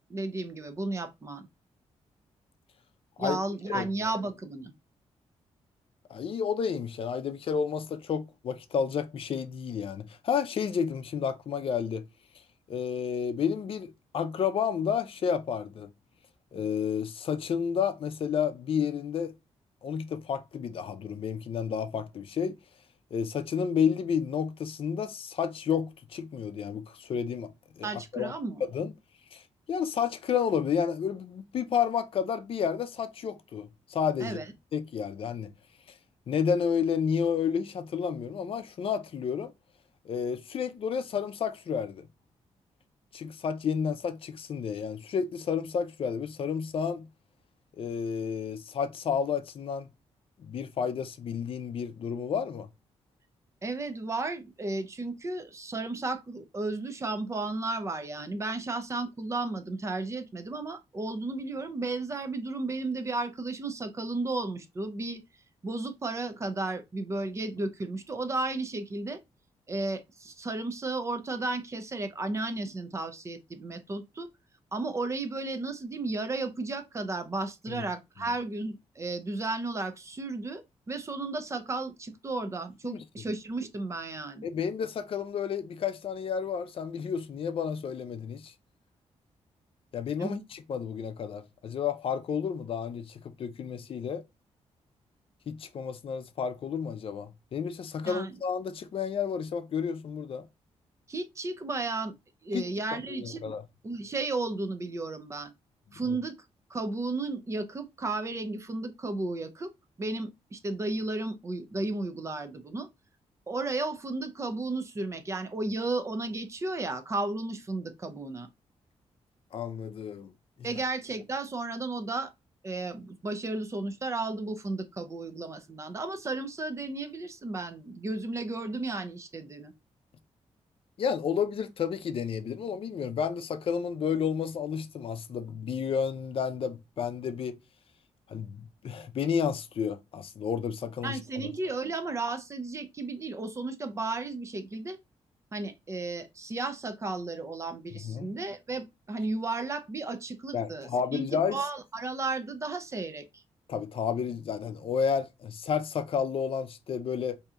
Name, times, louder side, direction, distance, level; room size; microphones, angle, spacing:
voice 1, 0.1-1.5 3.2-4.7 27.8-28.6 34.2-34.5 53.6-65.2 65.6-69.2 69.7-74.3 74.7-80.6 80.9-84.5 90.2-90.4 98.0-98.4 101.1-102.2 102.4-103.4 103.8-105.5 105.9-106.3 106.7-109.7 110.0-112.9 113.5-118.5 120.6-122.3 122.6-129.7 141.0-145.0 145.5-153.4, right 2 dB, 25° right, 0.5 m, -34 dB
voice 2, 6.1-12.0 12.7-15.9 16.5-19.3 19.8-22.6 23.1-27.5 27.8-27.9 28.1-28.3 28.6-28.9 29.3-29.4 29.7-34.4 34.7-35.5 36.3-39.5 40.1-42.1 43.1-47.1 47.8-49.9 50.4-52.7 77.7-77.8 82.8-83.0 84.4-88.5 89.9-94.2 95.5-100.4 102.5-102.7 103.1-103.6 106.1-106.2 119.5-120.3 131.0-137.6 138.3-141.5 147.9-148.3 150.5-151.6 153.7-157.4, left 7 dB, 55° left, 0.5 m, -31 dB
4.4 x 2.7 x 2.4 m
wide cardioid pair, 145°, 11 cm